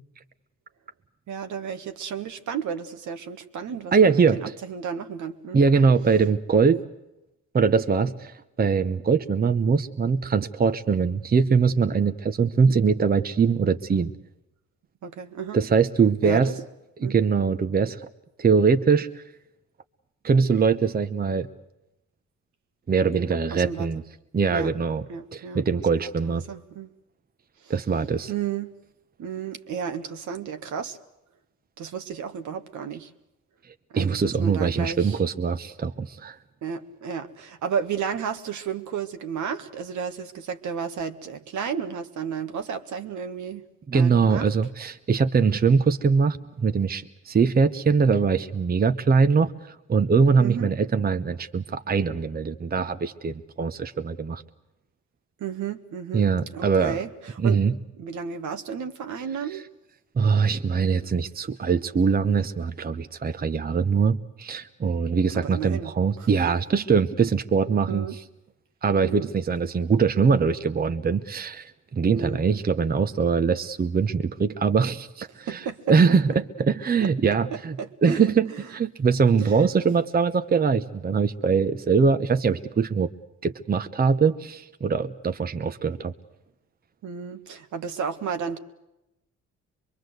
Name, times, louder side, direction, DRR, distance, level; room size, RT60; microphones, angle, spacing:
voice 1, 1.3-5.6 15.0-15.6 16.2-16.6 17.0-17.1 23.5-23.9 24.5-24.7 25.1-26.9 27.6-27.7 28.3-28.7 29.2-31.0 31.8-33.1 33.9-35.2 36.6-43.7 43.9-44.5 50.4-50.7 55.4-57.6 58.0-59.6 65.3-65.9 66.2-66.3 67.9-68.2 69.0-69.3 72.1-72.4 75.5-75.9 77.0-77.4 77.8-78.3 78.6-78.7 79.4-79.7 87.0-88.6, right 7 dB, 75° right, 8 dB, 1.7 m, -33 dB
voice 2, 3.9-4.5 5.5-6.8 7.5-14.1 15.5-16.5 17.0-18.0 18.4-19.1 20.2-21.5 22.9-24.0 24.3-25.0 25.3-26.4 27.7-28.3 33.9-36.4 43.9-54.4 56.1-57.0 57.4-57.7 59.5-59.6 60.2-68.1 68.8-75.6 75.9-83.1 83.4-86.1, right 5 dB, 30° right, 10 dB, 0.9 m, -22 dB
24.5 x 22.5 x 8.0 m, 0.92 s
cardioid pair, 90°, 30 cm